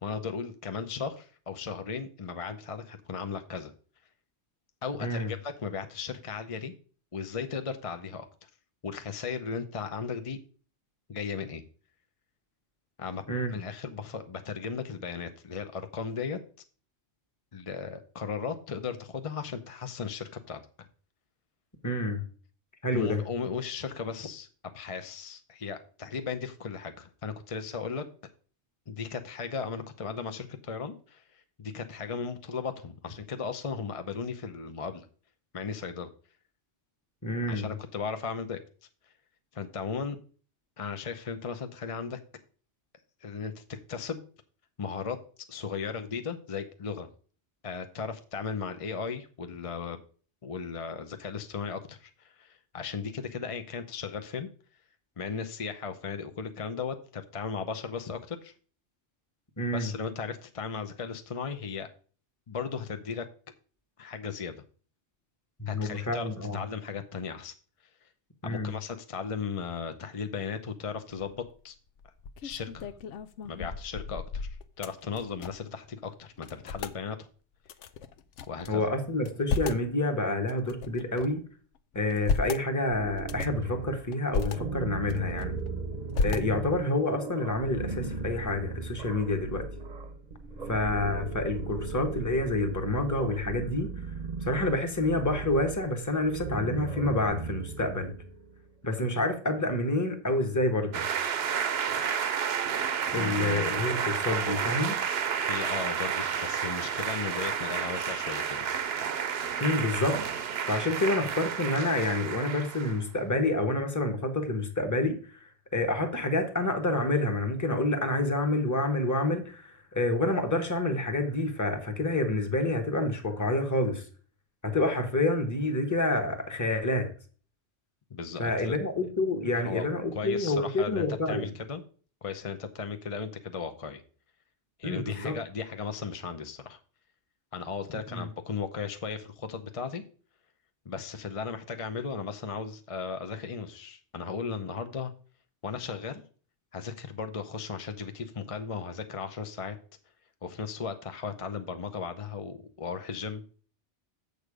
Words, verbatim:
وانا اقدر اقول كمان شهر او شهرين المبيعات بتاعتك هتكون عامله كذا، او اترجم امم لك مبيعات الشركه عاليه ليه وازاي تقدر تعليها اكتر، والخسائر اللي انت عندك دي جايه من ايه. أنا ب- من امم الاخر بف... بترجم لك البيانات اللي هي الارقام ديت لقرارات تقدر تاخدها عشان تحسن الشركه بتاعتك. امم حلو ده. وم- ومش الشركه بس، ابحاث، هي تحليل بيان دي في كل حاجه. فانا كنت لسه اقول لك، دي كانت حاجه انا كنت بقدم مع شركه طيران، دي كانت حاجه من متطلباتهم، عشان كده اصلا هم قبلوني في المقابله مع اني صيدله، عشان انا امم كنت بعرف اعمل دايت. فانت عموما انا شايف ان انت مثلا تخلي عندك ان انت تكتسب مهارات صغيره جديده زي لغه، آه، تعرف تتعامل مع الاي اي وال والذكاء الاصطناعي اكتر، عشان دي كده كده ايا كان انت شغال فين، مع ان السياحه وفنادق وكل الكلام دوت انت بتتعامل مع بشر بس اكتر. بس امم لو انت عرفت تتعامل مع الذكاء الاصطناعي هي برضه هتدي لك حاجه زياده، هو هتخليك تعرف فعلا اه. تتعلم حاجات تانية احسن. ممكن امم مثلا تتعلم آه، تحليل بيانات وتعرف تظبط الشركه، Küchendeckel aufmachen. مبيعات الشركه اكتر، تعرف تنظم الناس اللي تحتيك اكتر ما انت بتحلل بياناتهم، هو وهكذا. اصلا السوشيال ميديا بقى لها دور كبير قوي آه، في اي حاجه احنا بنفكر فيها او بنفكر نعملها يعني. آه، يعتبر هو اصلا العامل الاساسي في اي حاجه السوشيال ميديا دلوقتي. ف... فالكورسات اللي هي زي البرمجه والحاجات دي بصراحه انا بحس ان هي بحر واسع، بس انا نفسي اتعلمها فيما بعد في المستقبل، بس مش عارف ابدا منين او ازاي برضه ال- هي الكورسات دي فاهم. هي اه برضه، بس المشكله ان ديت مجالها واسع شويتين. امم بالظبط. فعشان كده انا اخترت ان انا يعني وانا برسم مستقبلي او انا مثلا بخطط لمستقبلي آه، احط حاجات انا اقدر اعملها. ما انا ممكن اقول لا انا عايز اعمل واعمل واعمل آه، وانا ما اقدرش اعمل الحاجات دي. ف- فكده هي بالنسبه لي هتبقى مش واقعيه خالص، هتبقى حرفيا دي دي كده خيالات. بالظبط انت، فاللي انا قلته يعني اللي هو انا كويس قلته هو صراحه ان شبه انت بتعمل واقعي. كده، كويس ان انت بتعمل كده وانت كده واقعي. يعني امم دي حاجه بالظبط. دي حاجه مثلا مش عندي الصراحه. انا اه قلت لك انا مم. بكون واقعي شويه في الخطط بتاعتي، بس في اللي انا محتاج اعمله انا مثلا عاوز آه، اذاكر انجلش، انا هقول النهارده وانا شغال هذاكر برضو، اخش مع شات جي بي تي في مكالمه وهذاكر عشر ساعات، وفي نفس الوقت هحاول اتعلم برمجه بعدها و- واروح الجيم.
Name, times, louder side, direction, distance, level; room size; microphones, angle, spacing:
voice 1, 0.0-3.7 4.8-6.7 7.1-8.3 8.8-10.4 11.1-11.6 13.0-13.2 13.5-16.4 17.5-20.6 22.9-24.5 24.7-28.0 28.9-35.1 35.5-36.1 37.5-38.6 39.5-40.2 40.8-42.2 43.2-44.2 44.8-45.2 45.5-47.1 47.6-50.0 50.4-54.5 55.2-58.5 59.7-61.9 62.5-63.3 64.0-64.6 65.7-67.5 68.4-71.7 72.4-72.9 73.5-77.3 78.5-78.9 103.1-103.8 105.4-108.7 128.1-128.8 129.5-129.9 130.1-131.8 132.2-134.0 134.8-136.8 137.5-140.0 140.9-145.1 145.6-146.2 146.7-149.8 150.4-153.4, left 5 dB, 35° left, 0.6 m, -36 dB
voice 2, 5.0-5.3 13.3-13.5 21.8-22.2 22.8-23.2 37.2-37.7 59.6-59.9 65.6-66.6 68.4-68.7 78.7-81.4 81.9-85.6 86.2-89.7 90.7-93.9 94.4-98.1 98.8-101.0 103.1-105.0 109.6-110.2 110.7-124.0 124.6-127.1 128.4-131.5 134.8-135.4 138.1-138.3, left 2 dB, 15° left, 1.2 m, -28 dB
sound 1, 71.1-71.5 72.0-75.8 76.0-76.1 76.4-77.0 77.7-78.7 79.1-79.9 80.5-81.4 81.9-82.7 83.2-83.6 84.1-84.6 85.0-85.7 86.1-86.9, left 4 dB, 90° left, 1.0 m, -34 dB
sound 2, 82.9-98.7, right 4 dB, 40° right, 0.9 m, -37 dB
sound 3, 100.9-113.0, right 7 dB, 60° right, 1.0 m, -31 dB
7.8 x 6.8 x 4.9 m
omnidirectional pair, 1.2 m